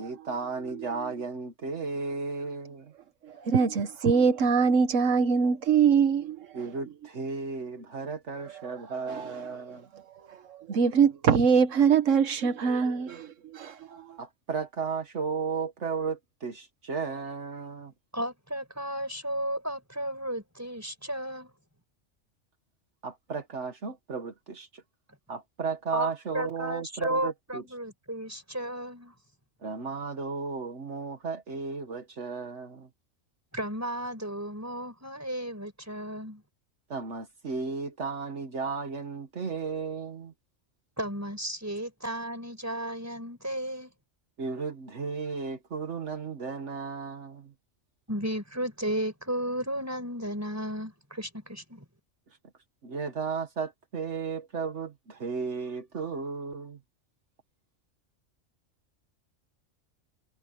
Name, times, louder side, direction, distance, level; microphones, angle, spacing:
voice 1, 0.0-2.9 6.5-9.9 14.2-17.9 23.0-24.8 25.3-27.7 29.6-32.9 36.9-40.3 44.4-47.5 52.8-56.8, right 5 dB, 65° right, 1.7 m, -34 dB
voice 2, 0.7-1.1 3.2-6.7 8.5-14.2, right 6 dB, 85° right, 1.4 m, -25 dB
voice 3, 18.1-21.5 25.9-29.1 33.5-36.4 41.0-43.9 48.1-51.9, right 1 dB, 10° right, 5.4 m, -34 dB
omnidirectional pair, 1.3 m